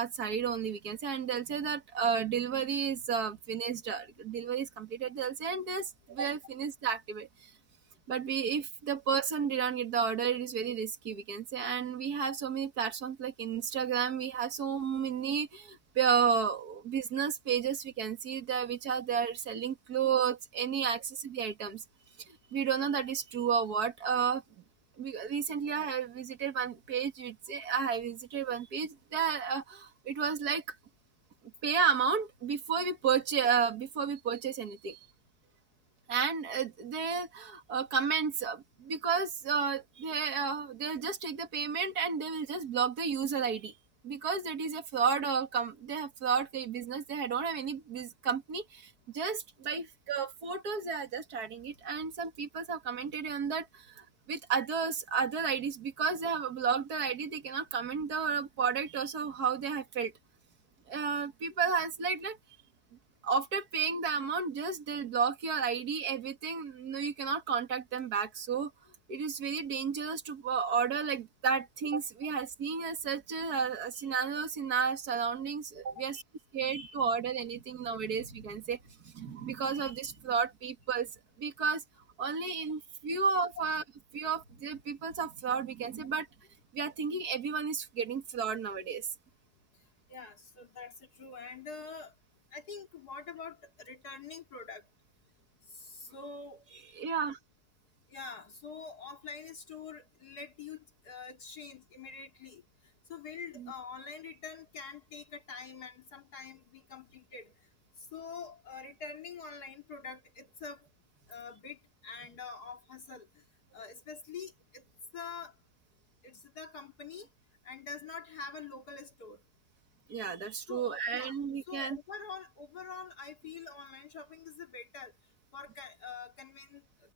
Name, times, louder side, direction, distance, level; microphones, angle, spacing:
voice 1, 0.0-7.5 8.1-21.8 22.3-24.4 25.0-30.8 31.6-35.1 36.1-43.7 44.0-60.1 60.9-62.4 63.2-68.7 69.1-76.2 76.5-78.8 79.0-81.1 81.4-81.8 82.2-83.8 84.1-86.3 86.7-89.1 96.9-97.4 103.6-103.7 120.1-122.0, right 6 dB, 65° right, 2.5 m, -32 dB
voice 2, 90.1-92.1 92.5-94.8 95.7-96.6 98.1-102.6 103.1-107.5 108.1-110.8 111.3-113.3 113.7-114.8 115.1-115.5 116.2-117.3 117.6-119.4 120.7-121.4 121.7-125.1 125.5-126.8, left 5 dB, 65° left, 2.9 m, -45 dB
omnidirectional pair, 1.8 m